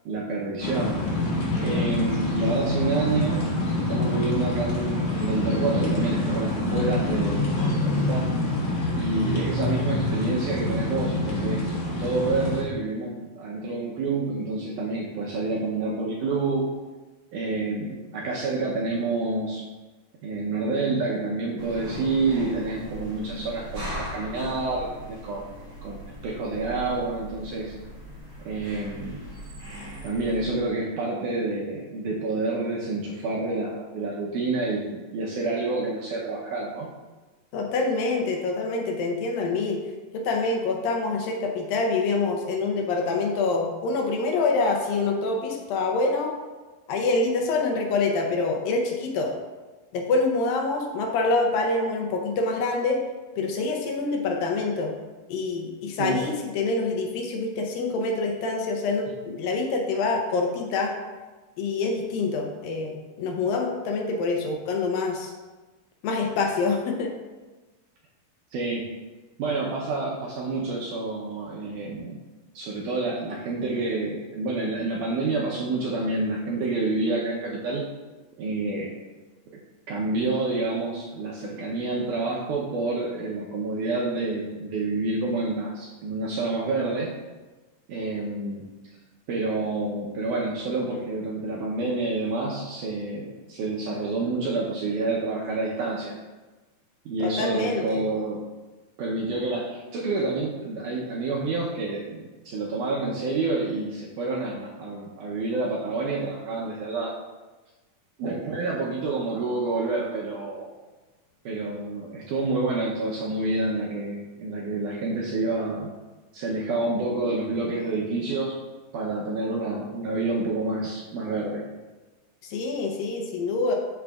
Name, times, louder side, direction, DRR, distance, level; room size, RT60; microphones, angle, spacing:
voice 1, 0.1-1.1 1.6-3.6 3.9-8.3 9.0-11.7 12.0-16.7 17.3-19.6 20.2-25.5 25.8-27.8 28.4-29.3 30.0-36.9 56.0-56.2 68.5-68.9 69.4-72.2 72.5-77.9 78.4-78.9 79.9-87.1 87.9-88.6 89.3-96.2 97.1-98.4 99.0-107.1 108.2-110.7 111.5-115.9 116.3-118.6 118.9-121.6, right 3 dB, 75° right, -3 dB, 1.9 m, -28 dB
sound 1, 0.6-12.6, left 2 dB, 60° left, 2.8 m, -26 dB
sound 2, 21.6-30.7, equal, 25° right, 1.7 m, -39 dB
voice 2, 37.5-39.8 40.1-46.3 46.9-49.3 49.9-53.0 53.4-54.9 55.3-60.9 61.6-65.3 66.0-67.1 97.2-98.0 122.4-123.7, left 3 dB, 75° left, 2 dB, 2.5 m, -26 dB
12.5 x 5.1 x 2.4 m, 1.2 s
omnidirectional pair, 4.3 m